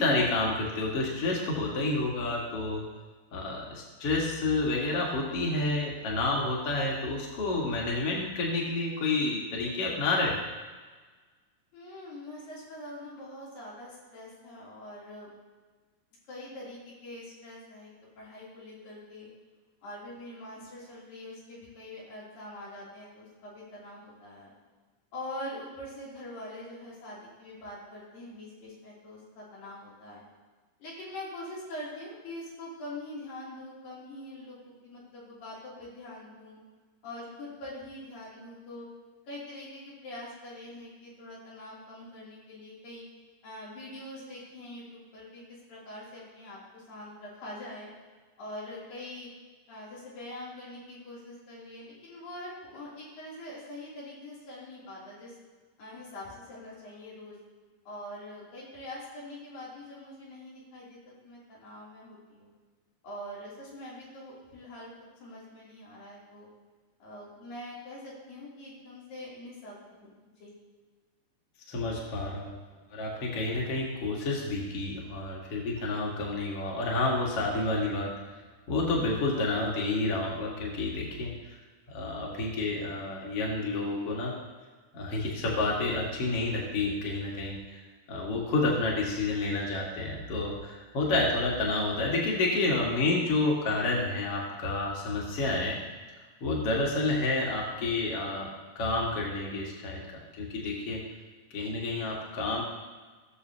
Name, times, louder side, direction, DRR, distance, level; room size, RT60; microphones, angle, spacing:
voice 1, 0.0-2.8 3.3-10.4 71.7-72.6 72.9-78.1 78.7-81.3 81.9-84.3 84.9-87.8 88.1-95.8 96.4-98.5 98.8-100.1 100.4-101.0 101.5-102.6, left 2 dB, 50° left, -2 dB, 2.3 m, -29 dB
voice 2, 11.7-15.3 16.3-17.9 18.2-19.3 19.8-24.5 25.1-30.2 30.8-36.6 37.0-38.9 39.3-43.0 43.4-47.9 48.4-49.3 49.7-55.3 55.8-57.4 57.9-61.0 61.2-62.5 63.0-64.9 65.2-66.5 67.0-70.5, left 1 dB, 90° left, -7 dB, 4.7 m, -44 dB
18.0 x 6.9 x 2.8 m, 1.4 s
omnidirectional pair, 3.9 m